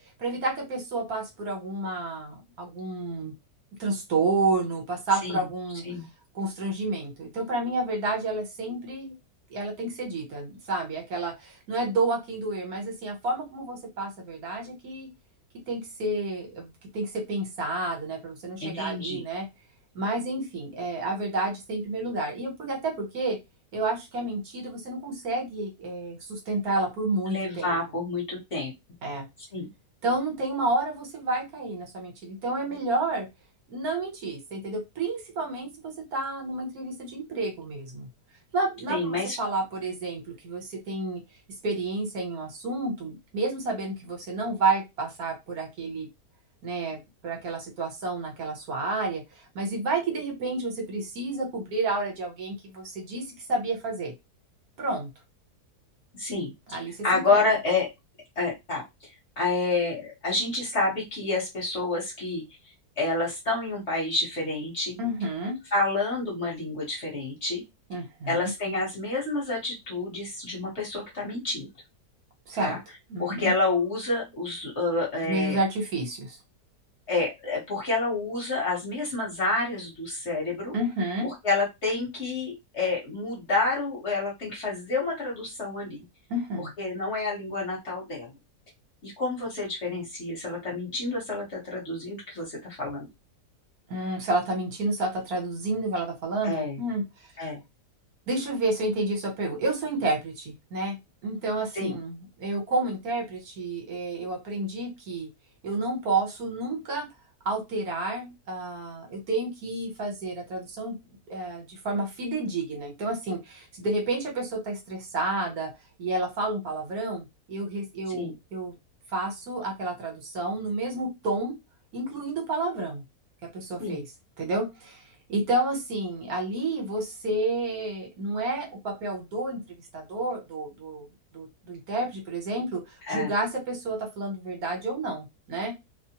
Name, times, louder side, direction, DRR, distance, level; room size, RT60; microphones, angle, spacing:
voice 1, 0.2-3.3 3.8-5.8 6.3-9.1 9.5-15.1 15.7-19.4 19.9-23.4 23.7-27.8 29.0-29.3 30.0-33.3 33.7-38.1 38.5-41.2 41.6-46.1 46.6-54.1 54.8-55.1 56.7-57.4 65.0-65.6 67.9-68.5 72.5-72.8 73.1-73.5 75.2-76.4 80.7-81.3 86.3-86.7 93.9-97.0 98.3-101.0 101.2-105.3 105.6-107.1 107.4-111.0 111.3-115.7 116.0-118.7 119.1-121.6 121.9-123.0 123.5-124.0 124.4-131.0 131.3-135.7, right 2 dB, 65° right, 2 dB, 1.3 m, -30 dB
voice 2, 18.6-19.2 27.3-28.7 29.5-29.7 38.9-39.4 56.1-57.9 58.4-58.8 59.4-62.4 63.0-65.0 65.7-67.6 68.3-71.7 72.6-72.8 73.2-75.6 77.1-80.8 81.4-86.0 86.8-88.4 89.0-93.1 96.4-96.8 97.4-97.6 101.7-102.0 118.1-118.3 123.8-124.0 133.1-133.3, left 3 dB, 50° left, -3 dB, 1.1 m, -29 dB
2.8 x 2.0 x 2.8 m, 0.22 s
omnidirectional pair, 1.8 m